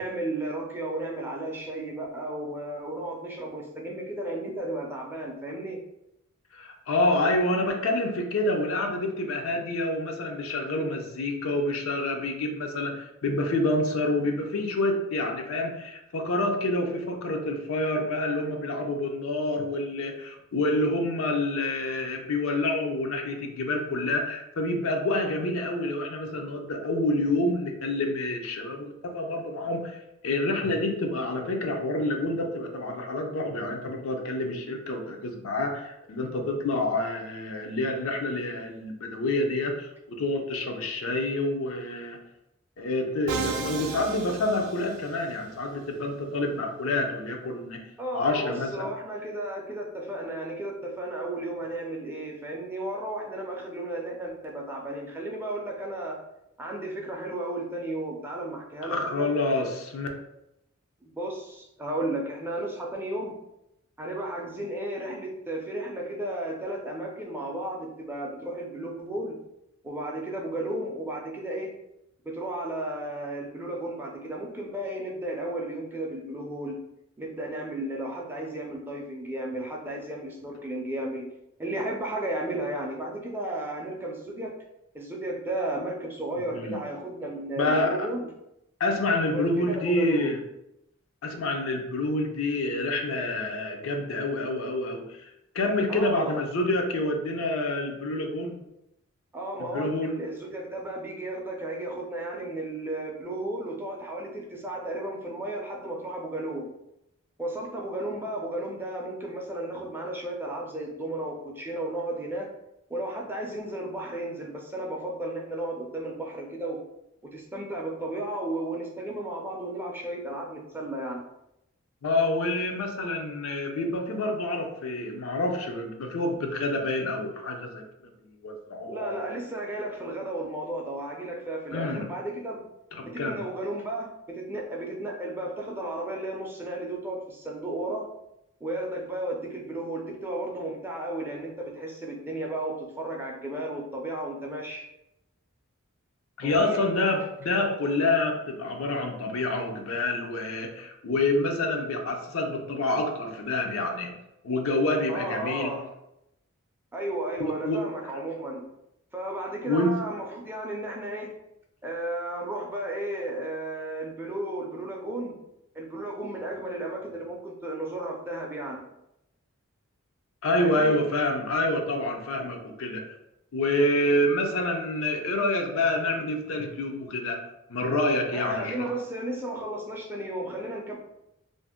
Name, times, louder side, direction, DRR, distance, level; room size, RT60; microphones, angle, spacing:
voice 1, 0.0-5.8 48.0-56.2 56.6-59.3 61.0-63.3 64.0-69.4 69.8-71.7 72.2-76.8 77.2-81.3 81.6-84.5 84.9-88.3 89.3-90.3 95.9-96.3 99.3-106.7 107.4-112.5 112.9-116.8 117.2-121.2 128.8-132.7 133.0-138.1 138.6-144.8 146.4-146.9 155.1-155.9 156.9-158.7 159.1-161.3 161.8-165.3 165.7-168.8 170.6-171.0 178.3-181.0, right 1 dB, 10° right, -1 dB, 0.4 m, -34 dB
voice 2, 6.5-30.0 30.2-42.2 42.8-47.8 48.1-48.9 58.8-60.1 86.5-86.8 87.6-88.1 88.8-90.4 91.2-98.6 99.6-100.1 122.0-127.8 128.3-129.2 131.7-132.1 132.9-133.4 146.4-154.1 154.4-155.7 157.4-157.8 159.6-160.0 170.4-173.0 173.5-177.4 177.7-178.9, left 2 dB, 75° left, 3 dB, 0.5 m, -28 dB
Musical instrument, 43.3-45.4, right 4 dB, 90° right, 0.4 m, -34 dB
2.6 x 2.0 x 3.5 m, 0.85 s
head